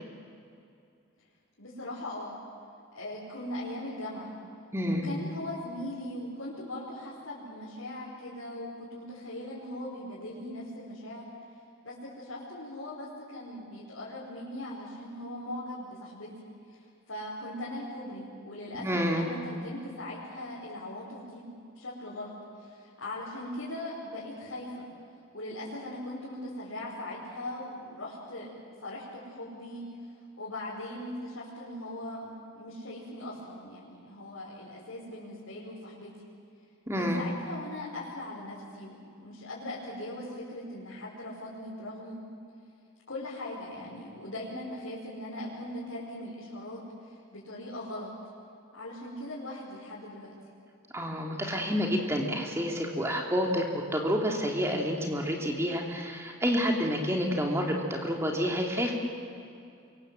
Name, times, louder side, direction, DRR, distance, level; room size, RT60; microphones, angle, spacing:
voice 1, 1.6-2.4 2.9-4.3 4.9-11.3 11.8-16.3 16.7-21.4 21.8-22.3 22.6-24.9 25.3-28.5 28.8-29.8 30.4-32.3 32.5-36.1 36.9-42.2 43.1-48.1 48.7-50.4, left 1 dB, 85° left, -7 dB, 5.6 m, -40 dB
voice 2, 4.7-5.1 18.8-19.3 36.9-37.2 50.9-53.7 53.9-58.9, equal, 15° right, 1 dB, 3.0 m, -29 dB
27.5 x 24.5 x 7.8 m, 2.5 s
head